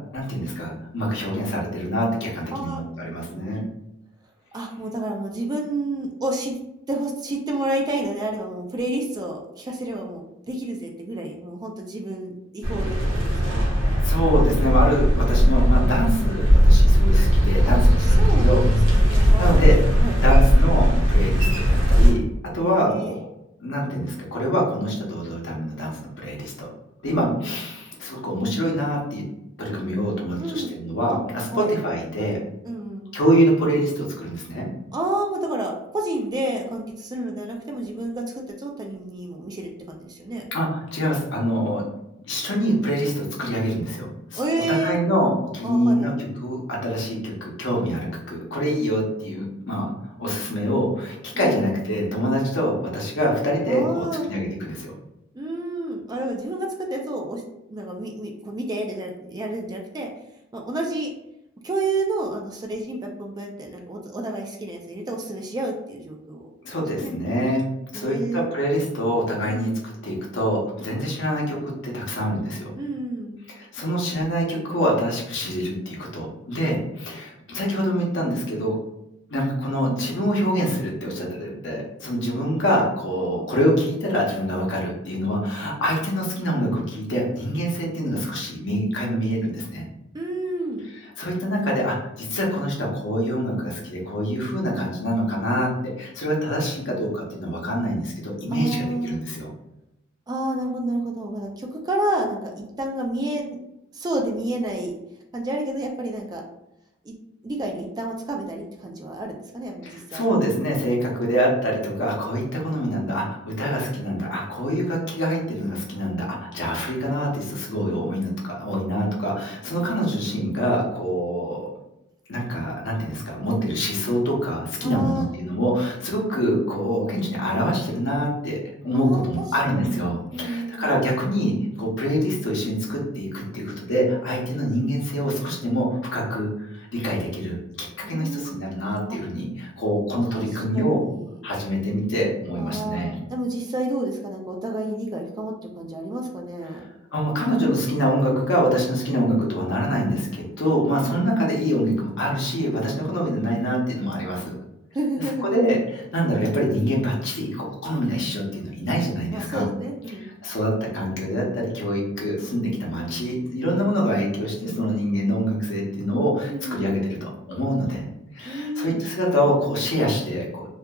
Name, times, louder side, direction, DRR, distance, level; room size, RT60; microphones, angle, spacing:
voice 1, 0.1-3.6 14.0-18.6 19.1-19.8 20.2-22.2 22.5-23.2 23.6-26.7 27.0-29.2 29.6-32.4 33.1-34.7 40.5-41.9 42.2-46.1 46.4-49.9 50.2-54.9 66.6-69.7 70.0-72.7 73.5-78.7 79.3-89.8 91.2-99.5 109.8-121.7 122.3-135.9 136.1-141.0 141.4-143.2 147.1-154.6 155.4-159.6 160.4-168.1 168.3-170.7, equal, 65° left, -3 dB, 0.7 m, -25 dB
voice 2, 2.5-2.8 4.5-6.6 6.9-14.0 18.0-19.7 20.0-20.4 22.6-23.1 27.0-27.5 30.4-30.8 31.1-31.2 31.5-31.7 32.6-33.1 34.9-40.5 44.3-45.0 45.6-46.1 51.3-51.7 53.7-54.3 55.3-57.4 57.7-60.1 60.5-61.1 61.6-66.5 67.0-67.1 67.9-68.5 69.5-69.7 72.8-73.4 90.1-90.9 98.5-99.2 100.3-103.6 103.9-105.0 105.3-106.4 107.0-107.1 107.4-110.3 124.8-125.3 128.9-129.3 129.7-131.0 138.0-138.6 139.1-139.2 140.3-140.5 140.7-141.4 142.6-146.9 150.6-151.3 154.9-155.4 159.3-160.3 166.5-166.9 168.4-169.1, right 1 dB, 20° right, 1 dB, 0.3 m, -30 dB
sound 1, 12.6-22.1, equal, 70° right, 0.8 m, -17 dB
2.7 x 2.3 x 2.2 m, 0.86 s
head